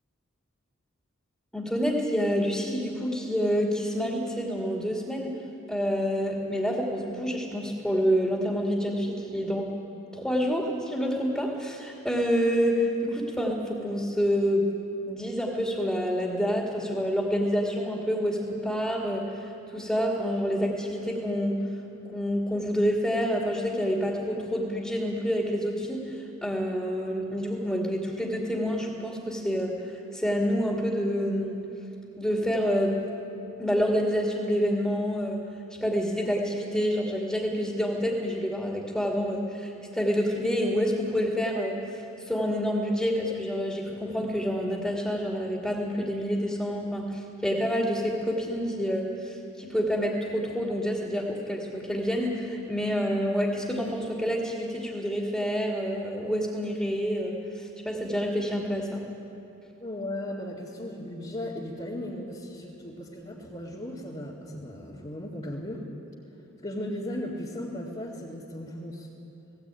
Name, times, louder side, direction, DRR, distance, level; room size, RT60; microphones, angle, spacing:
voice 1, 1.5-5.3 5.7-9.7 10.1-14.7 15.1-21.6 22.1-31.6 32.2-33.0 33.6-35.4 35.8-59.0, equal, 5° left, -1 dB, 2.5 m, -28 dB
voice 2, 59.8-65.8 66.6-69.1, left 1 dB, 30° left, -7 dB, 2.3 m, -36 dB
18.5 x 17.5 x 9.2 m, 2.8 s
head